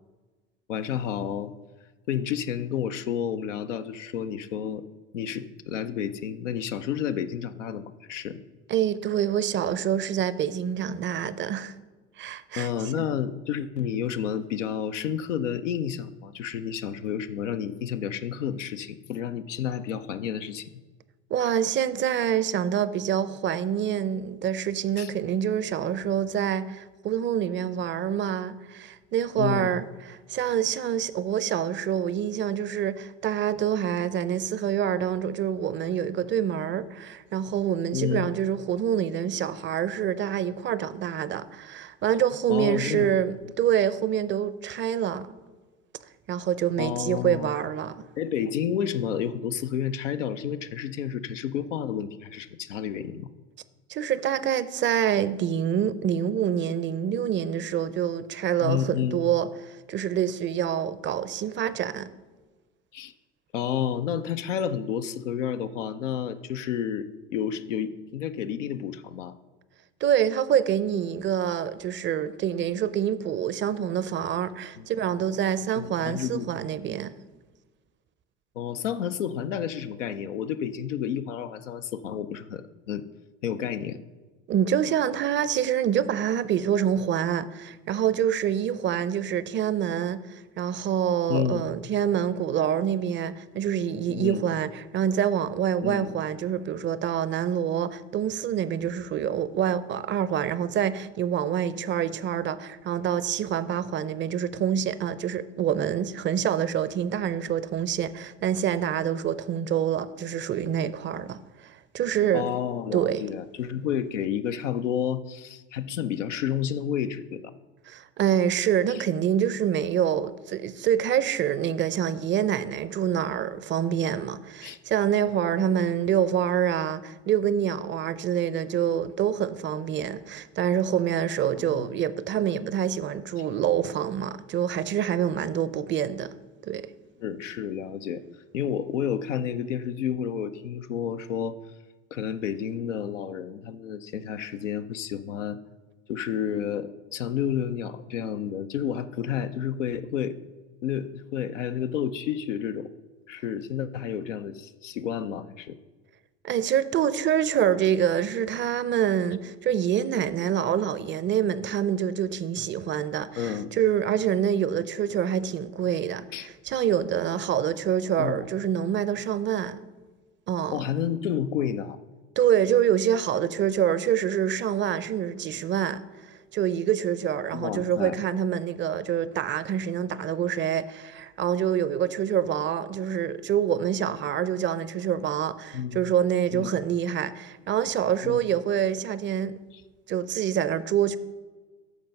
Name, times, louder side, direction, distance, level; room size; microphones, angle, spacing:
voice 1, 0.7-1.6 2.1-4.8 5.1-8.4 12.6-20.7 25.0-25.1 29.4-29.7 37.9-38.3 42.5-43.1 46.8-47.5 48.2-53.3 58.6-59.2 62.9-63.1 63.5-69.3 74.8-74.9 75.8-76.5 78.6-83.0 83.4-84.0 91.3-91.7 94.1-94.5 95.8-96.1 112.3-117.5 118.9-119.0 124.6-124.8 131.6-131.9 137.2-138.2 138.5-141.6 142.1-145.6 146.1-150.3 150.8-152.9 153.3-155.8 163.4-163.7 166.3-166.5 168.2-168.4 170.7-172.0 177.5-178.2 185.7-186.0 186.5-186.7 188.2-188.4, left 9 dB, 85° left, 0.5 m, -30 dB
voice 2, 8.7-11.7 12.2-12.7 13.0-13.1 21.3-45.3 46.3-48.0 53.9-62.1 70.0-77.1 84.5-112.5 112.9-113.3 117.9-136.4 136.6-136.9 156.4-169.8 170.5-170.8 172.4-189.6 190.1-191.2, right 9 dB, 30° right, 0.5 m, -26 dB
13.5 x 4.5 x 5.3 m
hypercardioid pair, 70°, 36 cm